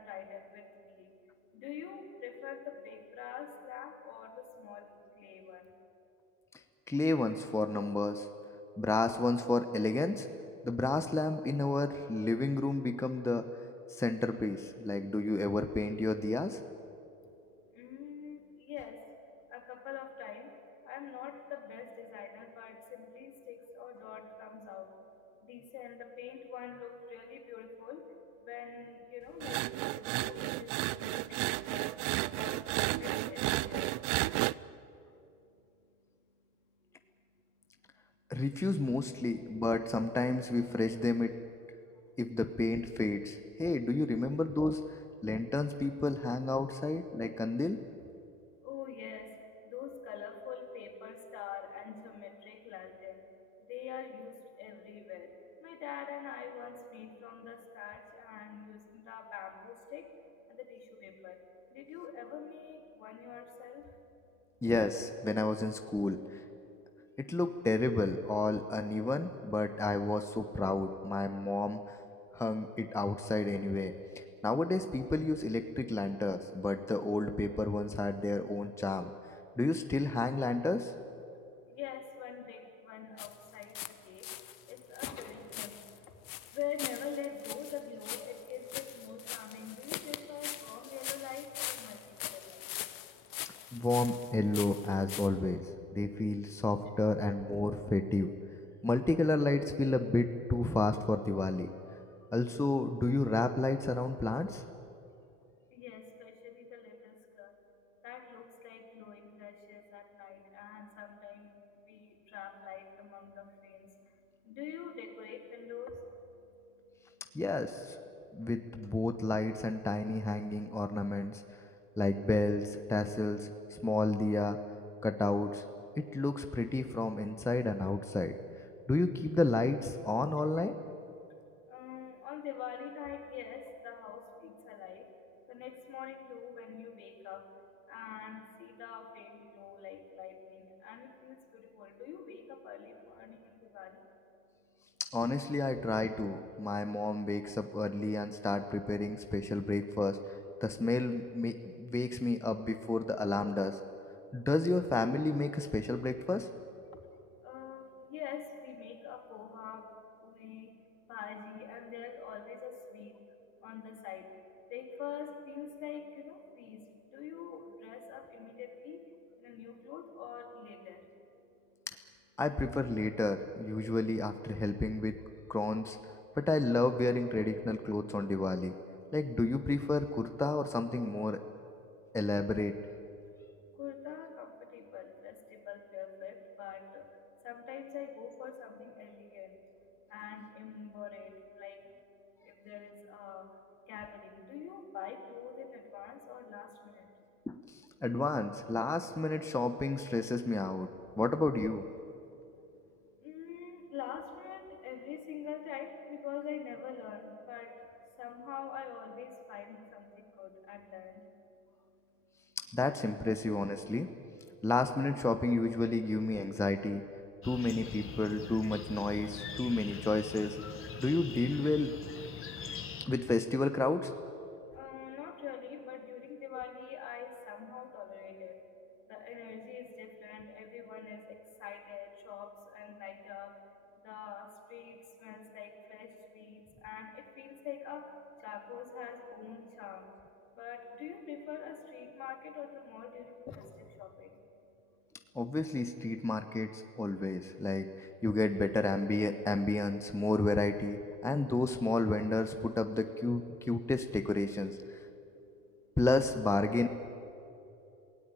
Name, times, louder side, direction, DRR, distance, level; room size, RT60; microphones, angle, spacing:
voice 1, 0.0-5.8 17.2-38.4 39.5-39.6 41.8-42.2 48.2-64.2 66.6-67.2 72.2-72.4 74.3-74.5 79.5-79.6 81.3-92.7 105.7-117.4 118.2-118.5 121.6-122.0 128.7-128.9 131.2-145.0 145.8-145.9 146.6-146.7 151.7-151.8 154.2-154.5 156.9-171.9 176.2-176.4 179.0-179.2 181.9-182.2 183.2-197.5 201.1-201.2 202.2-212.6 214.5-214.7 217.4-217.5 224.5-244.7 245.1-245.4 255.1-255.9, left 9 dB, 60° left, 1 dB, 3.8 m, -46 dB
voice 2, 6.5-8.3 8.8-10.3 10.6-13.4 13.9-16.6 38.3-41.3 42.2-47.8 64.6-66.4 67.2-72.0 72.3-79.1 79.6-80.9 93.7-98.3 98.8-101.7 102.3-104.6 117.3-118.0 118.3-121.4 122.0-124.6 125.0-125.6 125.9-130.7 145.0-153.8 154.3-156.5 171.9-172.0 172.4-175.2 175.5-176.0 176.3-178.8 179.1-181.4 182.1-182.7 197.5-200.9 201.2-201.8 212.7-214.1 214.6-217.0 217.4-220.6 221.0-221.9 223.0-224.1 245.3-255.0 256.0-256.9, left 2 dB, 5° left, 8 dB, 1.0 m, -31 dB
Garage Saw, 29.4-34.5, right 20 dB, 45° right, 0.6 m, -33 dB
sound 1, 83.2-83.9 84.2-95.3, left 17 dB, 45° left, 1.3 m, -42 dB
sound 2, 217.4-223.1, left 7 dB, 30° left, 2.0 m, -43 dB
27.0 x 17.5 x 9.0 m, 2.9 s
hypercardioid pair, 90°, 45 cm